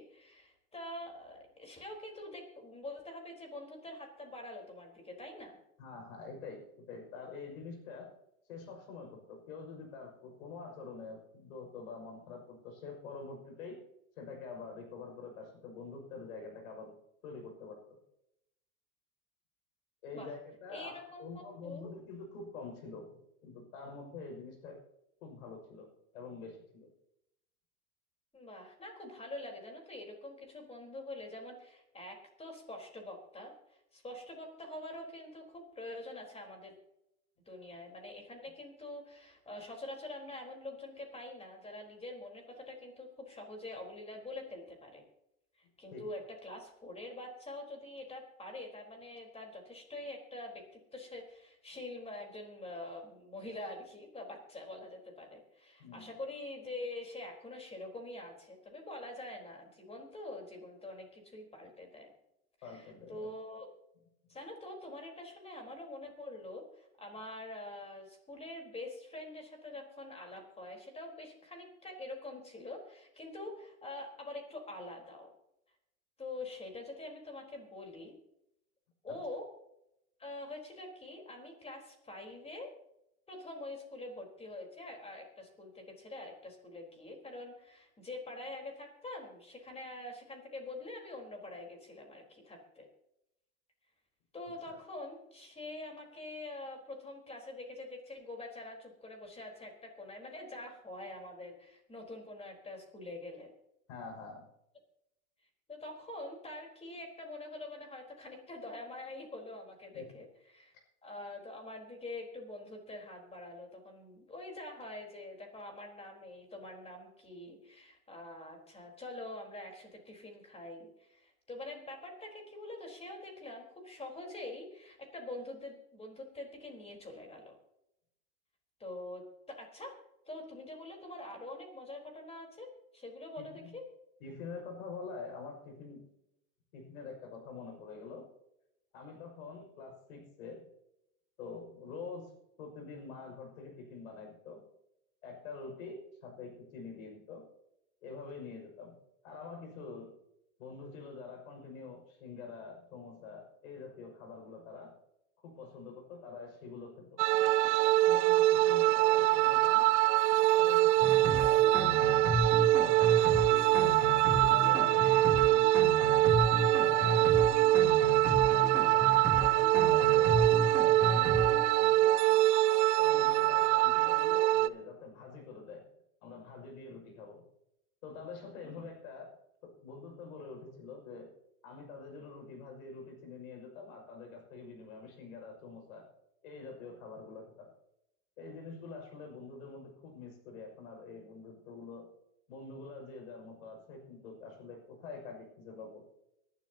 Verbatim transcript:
তা সেও কিন্তু দেখ বলতে হবে যে বন্ধুত্বের হাতটা বাড়ালো তোমার দিকে, তাই না? হ্যাঁ হ্যাঁ, এটাই এটাই তার এই জিনিসটা সে সব সময় করতো। কেউ যদি তার কো- কোনো আচরণে ক্ষুব্ধ হতো বা মন খারাপ করতো, সে পরবর্তীতেই সেটাকে আবার রিকভার করে তার সাথে বন্ধুত্বের জায়গাটাকে আবার তৈরি করতে পারতো। এই বাহ, জায়গাটা আ- এইরকম অন্য বন্ধু। বন্ধুদের কিন্তু খুব কম ছিল, কিন্তু তার মধ্যে এই জিনিসটা খুব ভালো ছিল এবং বেশি ছিল। বাহ, না খুব ভালো লাগে জানো তো এরকম কিছু বন্ধু হলে। যেমন এক তো স্পষ্ট বক্তা, স্পষ্ট বক্তা হওয়ারও কিন্তু খুব প্রয়োজন আছে আমাদের দুনিয়ায়। মানে এখানে কিন্তু আহ, সচরাচর আমরা এমন লোকজনকে পাই না যারা নিজের মনের কথাটা কিন্তু খুব সহজে অবলীলায় বলে ফেলতে পারে। কিন্তু ঠিক। একটা ক্লাস ফোরের বাচ্চাও যদি এটা পারে, তার মানে তার যথেষ্টই একটা ব্যক্তিত্বশীল একজন আহ, মহিলা আর কি, বা বাচ্চা বলা যেতে পারে। হুম। আশা করি যে সে এখনো সেরকমই আছে, তবে বলা যায় না, জীবন তো জীবন তো অনেক কিছুই পাল্টে দেয়। পাল্টে তো দেয়। জানো তো, তোমার এটা শুনে আমারও মনে পড়লো আমার আহ, স্কুলের বেস্ট ফ্রেন্ডের সাথে যখন আলাপ হয়, সেটাও বেশ খানিকটা এরকম ছিল, কিন্তু আহ, আবার একটু আলাদাও। তো সেটা যদি আমি তোমাকে বলি, ও আচ্ছা। আহ, হয়েছিল কি, আমি ক্লাস ফাইভে প্রথম ওই স্কুলে ভর্তি হয়েছে, আর আর একটা স্কুল থেকে ছেড়ে আরেকটা স্কুলে গিয়ে, কারণ যে পাড়ায় আগে থাকতাম সেখানে সেখান থেকে বদলে আমি অন্য পাড়ায় গেছিলাম আর কি থাকতে। তো আচ্ছা। তখন সে আমাকে আহ, প্রথম ক্লাসে দেখেছে, দেখছে গো বেচারা চুপ করে বসে আছে একটা কোনায়, মানে যা হয় আমাদের নতুন কোনো একটা স্কুলে গেলে। হ্যাঁ হ্যাঁ। তো তখন তার কি একটা মনে হলো, মানে হয়তো খানিকটা দয়া মায়াই হলো আমাকে দেখে। আহ তো আমার দিকে একটু বন্ধুত্বের হাত বাড়ালো তখন। ওই যা হয় যে, দেখো আমার নাম এই, তোমার নাম কি, আহ আচ্ছা চলো আমরা একসাথে টিফিন খাই। তো মানে ব্যাপারটাকে কি বলো তো, সেও দেখলাম খুব সহজেই একটা বন্ধুত্বের বন্ধুত্বের দিকে নিয়ে চলে গেল। তো তা আচ্ছা, তো তুমি যে বললে তোমার আরো অনেক মজার ঘটনা আছে, সেগুলো বলো টিফিন দেখি। টিফিনের কথা বলায় আমার টিফিন টিফিনের একটা কথা মনে পড়ে গেল। আমি তখন ক্লাস সিক্সে। তো রোজ প্রতিদিন মা ঘর থেকে টিফিন বানাই দিত, একটা রুটি সাথে একটু চিনি দিয়ে দিত, এভাবেই নিয়ে যেতাম। আর আমার কিছু বন্ধু ছিল যারা কন্টিনিউ সিঙ্গারা, সমোসা এই জাতীয় খাবারগুলো তারা খুব পছন্দ করতো, তারা সেগুলো খেত। তো আমি আমার টিফিন নিয়ে তাদেরকে দিতাম, আর তাদের কাছ থেকে খাবার নিয়ে তারা খেত। তো এইভাবে আমাদের বন্ধুত্বটা গড়ে ওঠে। এবং পরবর্তীতে দেখা গেল আমি পরবর্তীতে কাউকে আন্টিকে বলবো যে যাতে ভাজি করে দেয়, আমরা ভাজি দিয়ে রুটি খাবো। তো তাদের সাথে এভাবে একটা বন্ধুত্ব গড়ে উঠেছিল যে আমি তাদের জন্য রুটি ভাজি রুটি চিনি নিয়ে যেতাম, আর তাদের কাছ থেকে বিনিময়ে আমি সিঙ্গারা, চমোসা এই জাতীয় খাবার গুলো খেতাম। এই জিনিসগুলো আসলে বন্ধুদের মধ্যে খুব মিস করি এখন। আর এই বন্ধুত্ব গুলো, বন্ধুগুলা যে যার মতো আছে, কিন্তু আসলে কোথায় কাকে খুঁজে পাবো।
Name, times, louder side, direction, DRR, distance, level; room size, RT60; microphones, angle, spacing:
voice 1, 0.0-5.6 20.1-20.3 20.7-21.9 28.3-36.7 37.5-45.0 45.6-50.6 50.9-62.1 62.6-63.7 64.3-75.3 76.2-78.1 79.0-79.5 80.2-82.7 83.3-92.9 94.3-103.5 105.7-110.3 110.5-110.7 111.0-127.6 128.8-130.0 130.3-133.8 162.4-163.2 165.0-165.2 167.2-167.6 178.6-178.9, left 2 dB, 15° left, 2 dB, 4.2 m, -45 dB
voice 2, 5.8-8.1 8.5-13.8 14.2-16.9 17.2-17.8 20.0-24.8 25.2-25.9 26.1-26.9 45.9-46.1 55.8-56.2 62.6-63.3 79.1-79.2 94.7-94.8 103.9-104.4 109.9-110.1 133.4-133.7 134.2-136.1 136.7-138.3 138.9-140.7 141.4-142.3 142.6-144.6 145.2-147.5 148.0-149.0 149.2-150.1 150.6-154.9 155.4-157.2 157.9-159.9 160.4-162.2 162.7-165.9 166.6-168.0 168.4-169.1 169.4-172.5 173.0-175.9 176.2-177.4 178.0-179.3 179.6-181.3 181.6-186.1 186.4-187.7 188.4-192.1 192.5-196.0, left 4 dB, 70° left, 3 dB, 6.1 m, -46 dB
sound 1, 157.2-174.7, right 16 dB, 55° right, 0.6 m, -24 dB
sound 2, 161.0-171.7, equal, 5° right, 3.3 m, -34 dB
24.0 x 12.0 x 2.9 m, 0.83 s
hypercardioid pair, 115°, 42 cm